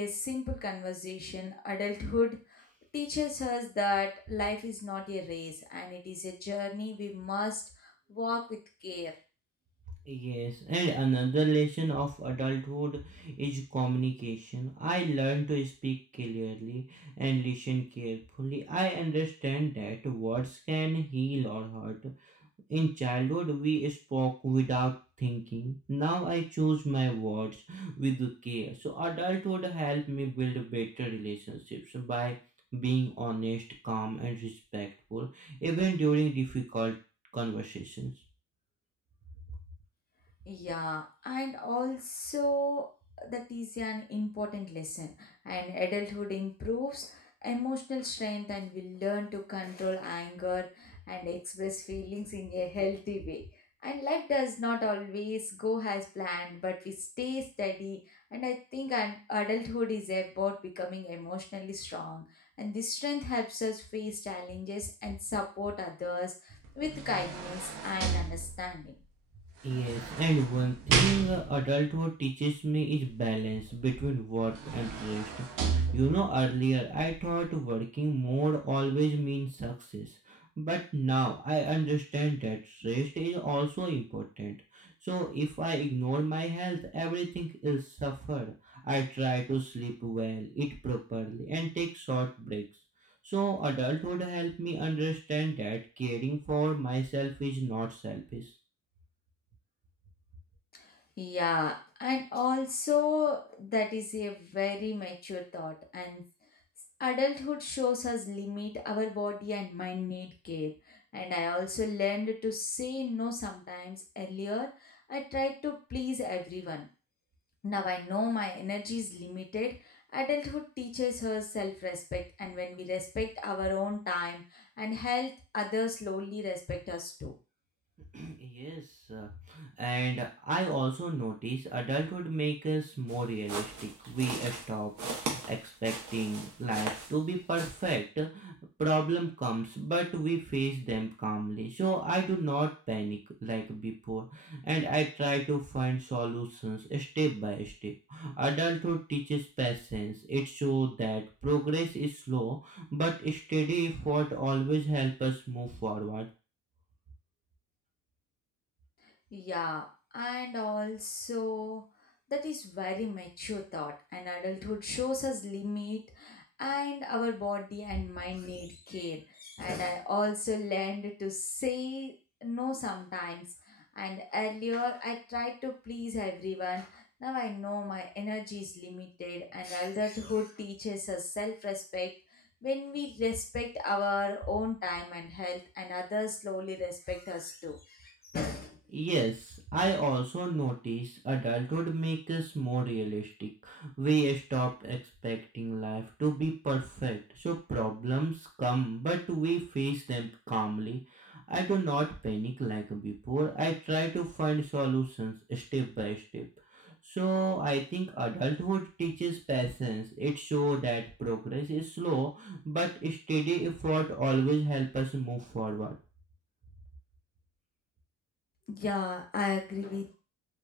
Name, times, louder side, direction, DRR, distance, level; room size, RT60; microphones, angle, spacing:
voice 1, 0.0-2.6 2.9-9.1 40.5-42.9 43.2-53.4 53.8-62.2 62.6-68.9 100.8-100.9 101.2-106.2 107.0-116.9 117.6-127.3 159.3-159.9 160.1-161.8 162.3-172.1 172.4-188.8 218.7-220.1, left 4 dB, 30° left, 3 dB, 0.5 m, -34 dB
voice 2, 10.1-22.3 22.7-24.9 25.2-32.3 32.7-36.9 37.3-38.1 69.6-92.6 93.2-98.5 128.1-138.5 138.8-156.3 188.9-195.0 195.2-206.4 206.7-215.9, right 3 dB, 25° right, 2 dB, 0.5 m, -32 dB
sound 1, 66.6-68.9 69.7-71.7 73.9-74.0 74.4-76.4 77.0-77.1, right 5 dB, 90° right, 0.5 m, -32 dB
sound 2, 133.1-137.3 137.5-138.0, right 3 dB, 60° right, 0.8 m, -39 dB
2.7 x 2.2 x 2.3 m, 0.32 s
cardioid pair, 90°, 33 cm